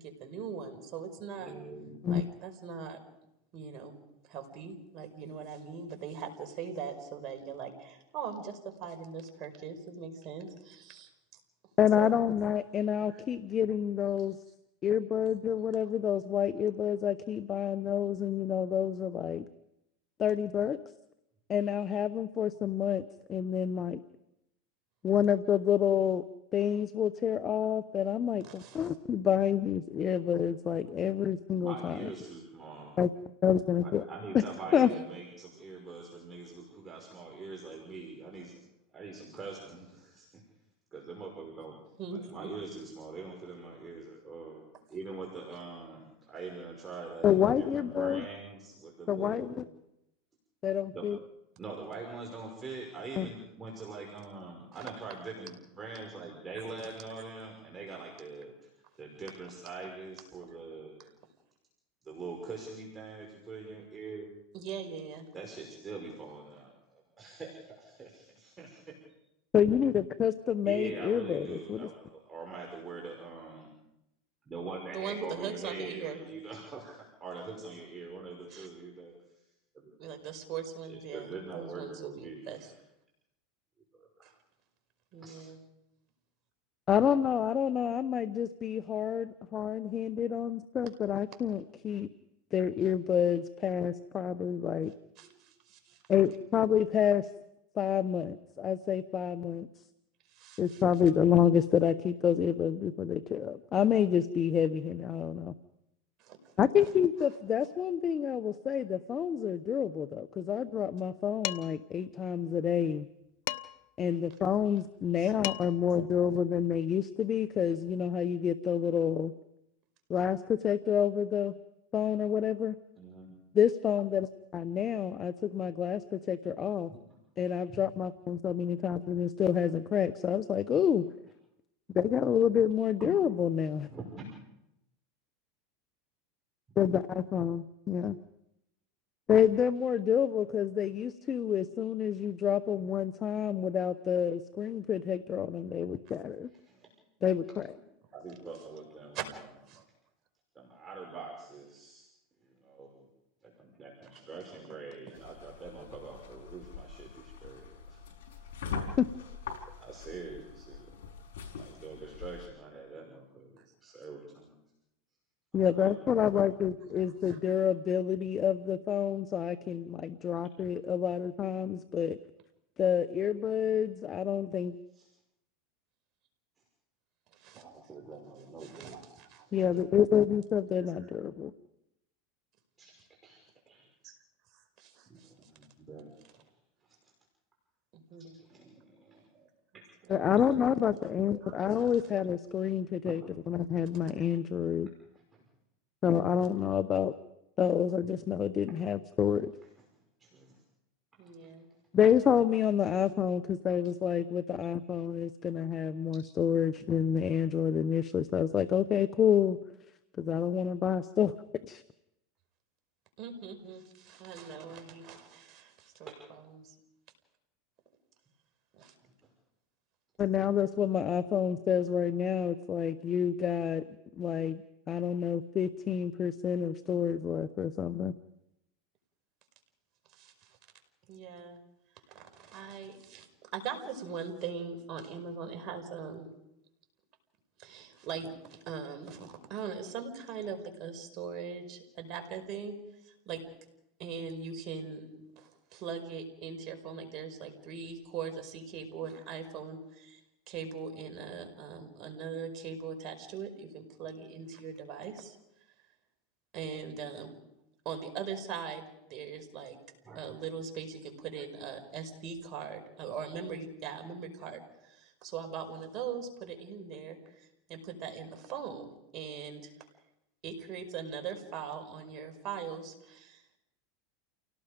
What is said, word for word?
get the new one. So it's not like that's not, you know, healthy, like, you know what I mean? But they have to say that so that you're like, oh, I'm justified in this purchase. It makes sense. And I don't like, and I'll keep getting those earbuds or whatever, those white earbuds. I keep buying those, and you know, those are like thirty bucks. And I'll have them for some months, and then like one of the little things will tear off, and I'm like, why am I buying these earbuds like every single My time? Ears is small. Like, I, was gonna I, I need somebody to make some earbuds for niggas who, who got small ears like me. I need I need some custom. Because the motherfuckers don't, like, my ears too small. They don't fit in my ears at all. Even with the, um, I even tried, like, the white earbuds, with the, the white, they don't the, fit. No, the white ones don't fit. I even went to, like, um, I done tried different brands, like Daylab and all them, and they got, like, the, the different sizes for the, the little cushiony thing that you put in your ear. Yeah, yeah, yeah. That shit still be falling out. So you need a custom made yeah, earbud. Really what is or I might have to wear the um the one that the one with the hooks on the ear. You know? Or the hooks on your ear, one of the two, you know. Like the sports ones, yeah. Those ones will be best. Yeah. I don't know, I don't know. I might just be hard hard handed on stuff, but I can't keep their earbuds past probably like eight probably past Five months. I'd say five months is probably the longest that I keep those earbuds before they tear up. I may just be heavy-handed. I don't know. I can keep the. That's one thing I will say. The phones are durable though, because I drop my phone like eight times a day, and the phones now are more durable than they used to be. Because you know how you get the little glass protector over the phone or whatever. Mm-hmm. This phone that I got now, I took my glass protector off. And I've dropped my phone so many times and it still hasn't cracked. So I was like, ooh, they got a little bit more durable now. For the iPhone, yeah. They, they're more durable because they used to, as soon as you drop them one time without the screen protector on them, they would shatter. They would crack. I think fucking with them, them outer boxes, you know, that, that construction grade. I thought that motherfucker off the roof. I said, like no construction. I had that motherfucker several times. Yeah, that's what I like is, is the durability of the phone, so I can like drop it a lot of times. But the earbuds, I don't think. Yeah, the earbuds and stuff, they're not durable. I don't know about the Android. I always had a screen protector when I had my Android. So I don't know about those. I just know it didn't have storage. Yeah. They told me on the iPhone because they was like, with the iPhone, it's going to have more storage than the Android initially. So I was like, okay, cool. Because I don't want to buy storage. Mm-hmm. I know I need storage problems. But now that's what my iPhone says right now. It's like you got like, I don't know, fifteen percent of storage left or something. Yeah. I I got this one thing on Amazon. It has um like um I don't know, some kind of like a storage adapter thing. Like and you can plug it into your phone. Like there's like three cords, a C cable, an iPhone cable, and a, um, another cable attached to it. You can plug it into your device. And um, on the other side, there's like a little space you can put in a S D card or a memory, yeah, a memory card. So I bought one of those, put it in there, and put that in the phone. And it creates another file on your files.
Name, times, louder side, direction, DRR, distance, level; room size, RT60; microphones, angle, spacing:
voice 1, 0.0-1.5 2.1-3.0 3.5-4.0 4.3-11.1 12.0-12.2 13.1-13.2 28.4-29.0 34.6-35.1 42.0-42.7 54.7-54.8 64.5-65.3 74.9-76.2 78.5-78.7 80.0-82.7 84.2-84.3 85.1-85.6 95.2-96.0 100.3-100.8 106.2-106.9 115.1-115.4 115.7-115.9 149.1-149.2 149.7-149.8 154.5-154.6 163.6-163.7 166.8-167.5 177.3-177.6 178.6-179.5 184.0-184.2 184.5-185.5 187.9-188.4 189.7-190.3 191.4-191.9 201.2-201.7 213.2-216.7 218.7-218.9 230.1-230.6 231.1-231.6 232.1-236.3 237.6-242.7 243.0-243.4 244.0-245.1 245.4-250.2 250.5-255.4 256.5-257.3 257.9-259.8 260.2-269.7 270.4-273.4, right 6 dB, 50° right, 6 dB, 5.3 m, -41 dB
voice 2, 1.4-2.0 30.1-30.2 30.8-30.9 31.6-33.0 33.8-38.5 38.9-40.4 40.9-44.6 44.9-49.6 50.9-51.0 51.6-58.7 59.0-61.1 62.0-64.3 65.3-68.8 70.6-73.7 74.5-79.2 79.7-79.9 80.8-82.7 83.9-84.1 85.1-85.5 94.9-95.4 123.0-123.3 126.9-127.0 127.7-127.8 133.0-133.1 133.6-134.2 146.7-146.9 148.1-149.4 150.5-152.1 152.4-153.1 153.4-158.0 159.8-160.9 161.5-164.6 165.5-166.4 174.9-175.1 177.5-179.0 179.5-179.9 182.8-183.9 185.1-186.1 188.2-189.5 189.7-190.4 190.9-191.4 193.0-193.1 195.3-195.4 200.2-200.6 201.1-201.5 216.0-216.2 219.0-219.1 260.1-260.2, right 4 dB, 20° right, -1 dB, 5.7 m, -44 dB
voice 3, 11.8-14.4 14.8-19.4 20.2-20.8 21.5-24.0 25.0-26.2 26.5-32.1 33.0-33.1 33.4-34.0 34.3-34.4 34.7-34.9 47.2-48.2 49.1-49.5 50.6-51.2 53.2-53.3 69.5-71.9 86.9-92.1 92.5-94.9 96.1-97.3 97.7-99.7 100.6-105.5 106.6-113.1 114.0-119.3 120.1-121.5 121.9-122.7 123.5-126.9 127.4-131.0 131.9-133.9 136.8-138.1 139.3-146.5 147.2-147.8 159.0-159.1 165.5-172.2 172.8-174.8 179.5-181.5 190.1-194.9 196.0-197.1 197.6-199.5 201.9-209.6 210.2-211.3 211.7-211.8 220.2-223.9 224.2-224.6 224.9-228.1, left 9 dB, 30° left, 13 dB, 0.8 m, -28 dB
Dishes pots and pans, 111.4-111.9 113.5-113.9 115.1-115.2 115.4-115.9, left 17 dB, 70° left, 0.7 m, -36 dB
sound 1, 155.1-162.5, left 5 dB, 85° left, 4.8 m, -43 dB
29.5 x 18.0 x 5.3 m, 0.84 s
supercardioid pair, 115°, 0 cm